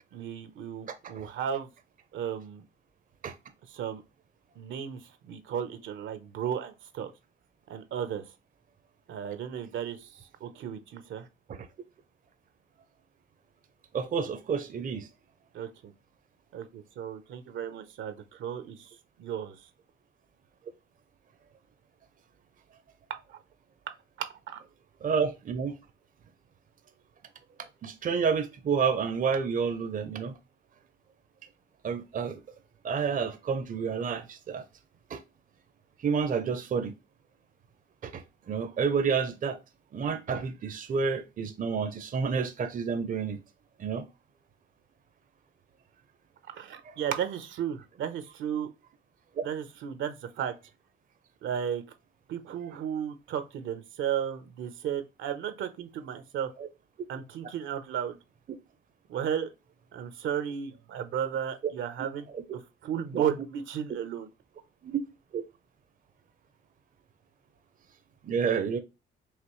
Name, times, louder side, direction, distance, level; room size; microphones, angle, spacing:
voice 1, 0.1-1.7 2.1-2.6 3.7-4.0 4.6-7.1 7.7-8.3 9.1-11.3 15.5-15.9 16.5-18.9 19.2-19.7 23.3-23.4 24.2-24.6 46.5-48.7 49.4-50.5 51.4-51.8 52.3-56.5 57.1-58.2 59.1-59.5 59.9-62.3 62.5-64.3, right 9 dB, 75° right, 0.8 m, -34 dB
voice 2, 13.9-15.1 25.0-25.7 27.8-30.3 31.8-32.4 32.8-34.6 35.1-35.2 36.0-36.9 38.0-39.6 39.9-43.4 43.8-44.0 63.1-63.2 64.8-65.0 65.3-65.4 68.2-68.8, right 6 dB, 45° right, 0.6 m, -29 dB
5.0 x 3.0 x 3.1 m
cardioid pair, 90°, 20 cm